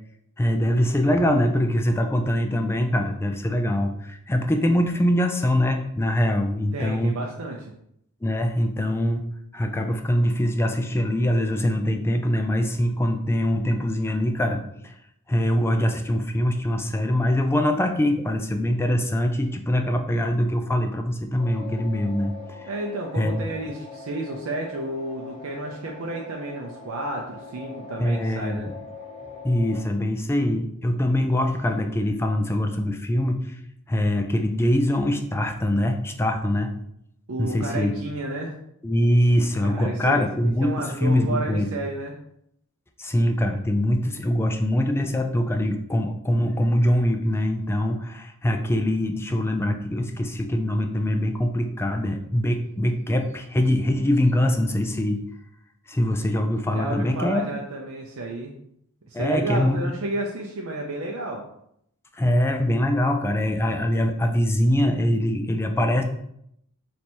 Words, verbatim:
É, deve ser legal, né? Porque você tá contando aí também, cara, deve ser legal. É porque tem muito filme de ação, né? Na real. Tem, tem Então, bastante. né? Então, acaba ficando difícil de assistir ali. Às vezes você não tem tempo, né? Mas sim, quando tem um tempozinho ali, cara, é, eu gosto de assistir um filme, assistir uma série, mas eu vou anotar aqui. Pareceu bem interessante, tipo naquela pegada do que eu falei pra você também, aquele meu, né? É, então, como tem ali acho que seis ou sete, o do Canon acho que é por aí também, né? Uns quatro, cinco também que sai, né? Isso, é bem isso aí. Eu também gosto, cara, daquele, falando agora sobre filme, é, aquele Jason Statham, né? Statham, né? Não O sei se... Carequinha, né? Isso, É, cara, eu- esse, cara, tem esse é um muitos ator filmes bons fora com de ele. série, né? Sim, cara, tem muitos. Eu gosto muito desse ator, cara, e como, como, como John Wick, né? Então, é aquele. Deixa eu lembrar aqui, eu esqueci aquele nome também, é bem complicado. É Be- Becap, Rede, Rede de Vingança, não sei se, se você já ouviu falar Já ouvi também, que falar é, já também esse aí. Esse é é, que é legal, eu não muito. cheguei a assistir, mas é bem legal. É bem legal, cara. É, a- ali a, a vizinha, ele, ele aparece.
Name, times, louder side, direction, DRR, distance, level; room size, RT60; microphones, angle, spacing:
voice 1, 0.4-7.1 8.2-9.2 9.5-14.9 15.3-22.3 22.6-22.7 23.2-23.5 28.0-28.8 29.4-33.6 33.9-36.7 37.4-37.9 38.8-41.7 43.0-55.2 55.9-57.5 59.1-59.8 62.1-66.0, left 1 dB, 10° left, 5 dB, 0.3 m, -23 dB
voice 2, 6.7-7.7 22.7-28.7 37.3-38.5 39.6-40.2 40.6-42.2 56.7-58.5 59.1-61.4, right 2 dB, 65° right, 0 dB, 0.5 m, -31 dB
sound 1, 21.4-29.8, left 4 dB, 30° left, 0.8 m, -42 dB
3.3 x 2.9 x 4.2 m, 0.74 s
head